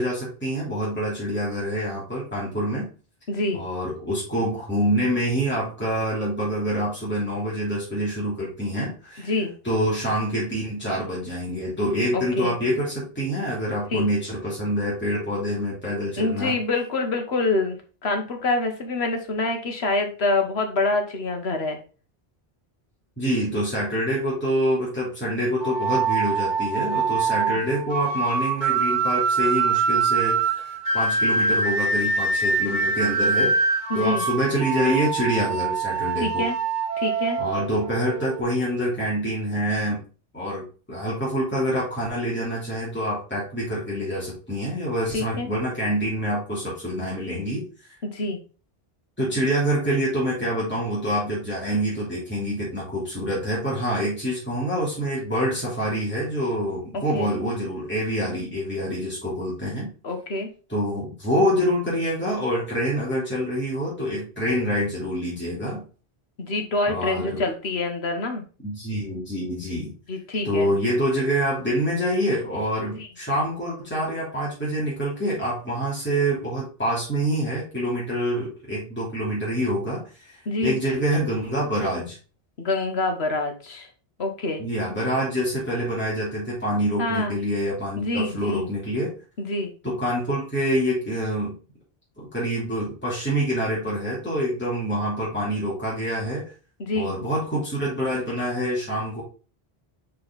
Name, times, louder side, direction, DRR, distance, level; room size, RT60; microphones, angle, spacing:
voice 1, 0.0-2.9 3.5-9.3 9.6-16.6 23.2-33.5 33.9-36.4 37.4-40.0 40.3-47.9 49.2-59.9 60.7-65.8 66.9-67.4 68.6-69.9 70.4-82.2 84.6-89.1 89.8-91.6 92.2-96.5 96.9-99.2, equal, 10° left, -7 dB, 3.0 m, -26 dB
voice 2, 3.3-3.6 9.3-9.5 12.1-12.6 13.9-14.1 16.2-17.8 18.0-21.8 27.4-27.6 33.9-34.2 36.2-36.6 37.0-37.4 45.1-45.5 48.0-48.4 56.9-57.4 60.0-60.5 66.4-68.4 70.1-70.7 72.9-73.1 80.4-80.7 82.6-83.9 84.2-84.6 87.0-87.3 88.0-88.7 89.4-89.7 96.8-97.2, left 2 dB, 85° left, 4 dB, 1.6 m, -26 dB
sound 1, 25.6-38.4, right 4 dB, 50° left, 2.1 m, -24 dB
6.2 x 4.7 x 4.0 m, 0.36 s
omnidirectional pair, 1.0 m